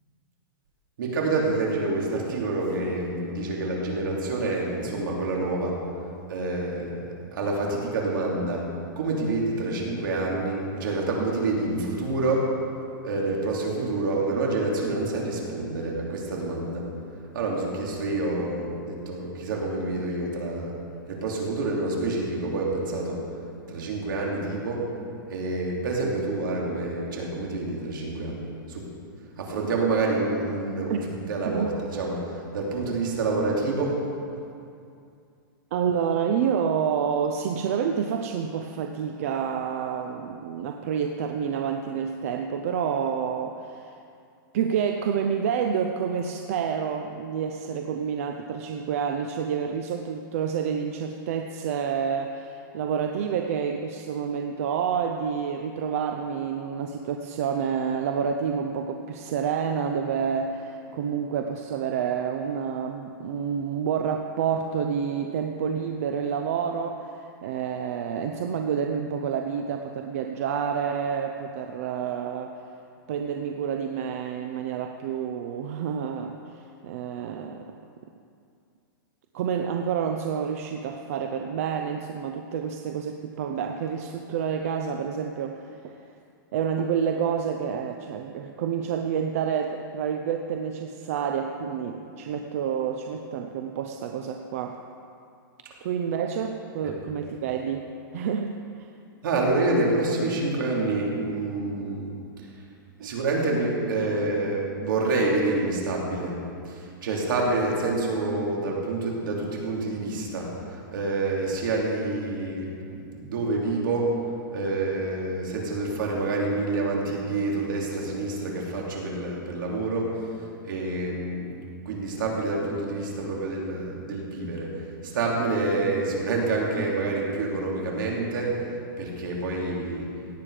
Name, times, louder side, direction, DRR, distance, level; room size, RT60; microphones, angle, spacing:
voice 1, 1.0-5.8 6.3-8.7 9.0-12.5 13.0-16.9 17.3-20.7 21.1-23.2 23.7-24.9 25.3-28.9 29.4-32.2 32.5-34.0 96.8-96.9 99.2-102.1 103.0-106.3 106.6-106.7 107.0-110.5 110.9-114.2 114.5-120.2 120.6-121.6 121.8-124.8 125.0-128.6 129.0-130.1, right 2 dB, 65° right, -2 dB, 3.2 m, -27 dB
voice 2, 30.9-31.7 35.7-44.0 44.5-72.6 73.1-77.7 79.3-86.0 86.5-94.8 95.8-97.8 98.1-98.9 103.0-103.1, right 7 dB, 40° right, 4 dB, 0.6 m, -29 dB
17.0 x 9.3 x 5.0 m, 2.5 s
supercardioid pair, 175°, 12 cm